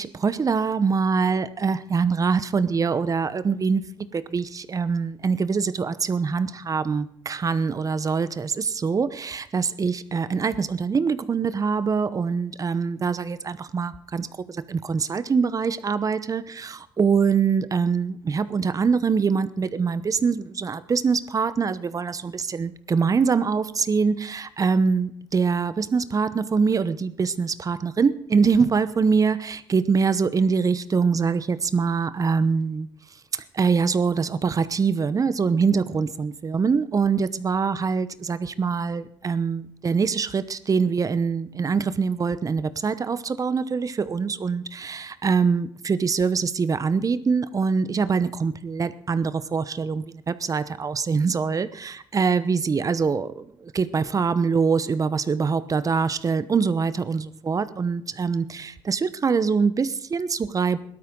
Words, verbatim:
Ich bräuchte da mal, äh, ja, 'n Rat von dir oder irgendwie 'n Feedback, wie ich, ähm, eine gewisse Situation handhaben kann oder sollte. Es ist so, dass ich, äh, ein eigenes Unternehmen gegründet habe und, ähm, da sage ich jetzt einfach mal ganz grob gesagt im Consulting-Bereich arbeite. Und, ähm, ich habe unter anderem jemanden mit in meinem Business, so 'ne Art Businesspartner. Also, wir wollen das so ein bisschen gemeinsam aufziehen. Ähm, der Businesspartner von mir oder die Businesspartnerin in dem Fall von mir geht mehr so in die Richtung, sage ich jetzt mal, ähm, äh, ja, so das Operative, ne, so im Hintergrund von Firmen. Und jetzt war halt, sage ich mal, ähm, der nächste Schritt, den wir in in Angriff nehmen wollten, eine Webseite aufzubauen natürlich für uns und, ähm, für die Services, die wir anbieten. Und ich habe halt 'ne komplett andere Vorstellung, wie eine Webseite aussehen soll, äh, wie sie. Also, es geht bei Farben los, über was wir überhaupt da darstellen und so weiter und so fort. Und, ähm, das führt gerade so ein bisschen zu Reib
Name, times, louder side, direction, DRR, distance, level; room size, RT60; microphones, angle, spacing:
voice 1, 0.0-32.9 33.5-60.8, right 5 dB, 35° right, 14 dB, 0.9 m, -24 dB
17.5 x 12.5 x 3.8 m, 0.65 s
supercardioid pair, 60°, 9 cm